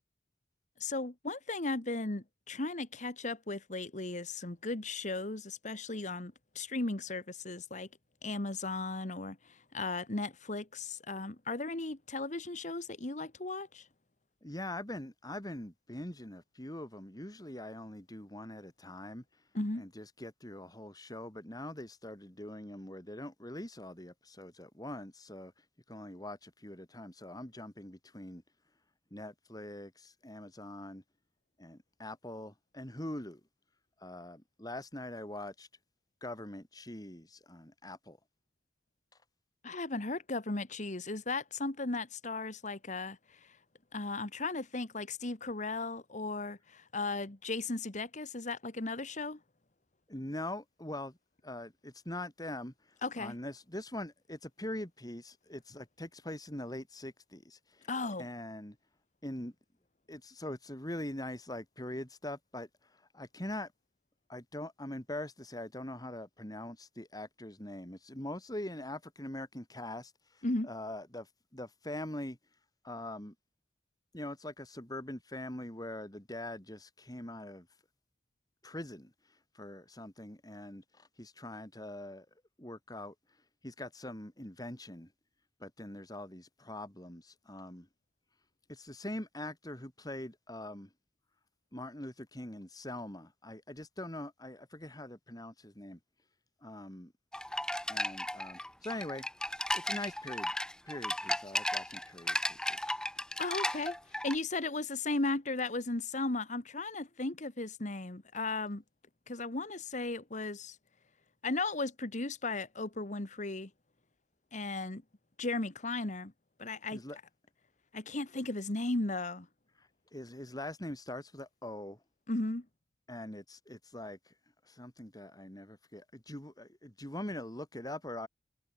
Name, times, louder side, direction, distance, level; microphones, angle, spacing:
voice 1, 0.8-7.9 8.2-13.9 19.5-19.8 39.6-43.6 43.9-49.4 53.0-53.4 57.9-58.3 70.4-70.7 103.4-104.0 104.2-108.8 109.3-110.8 111.4-113.7 114.5-115.0 115.4-116.3 116.6-117.0 117.9-119.5 122.3-122.7, left 2 dB, 45° left, 1.6 m, -36 dB
voice 2, 14.4-19.2 19.8-25.5 25.9-28.4 29.1-31.0 31.6-33.4 34.0-35.7 36.2-38.2 50.1-51.2 51.4-52.7 53.2-57.9 58.2-58.8 59.2-59.5 60.1-63.7 64.3-72.4 72.8-73.3 74.1-77.7 78.6-79.1 79.5-82.3 82.6-83.1 83.6-85.1 85.6-87.9 88.7-90.9 91.7-96.0 96.6-97.1 97.9-99.3 99.7-100.5 100.9-102.8 116.9-117.2 120.1-122.0 123.1-124.3 124.7-128.3, left 1 dB, 20° left, 3.9 m, -43 dB
sound 1, 97.3-104.4, left 1 dB, 5° left, 3.3 m, -35 dB
head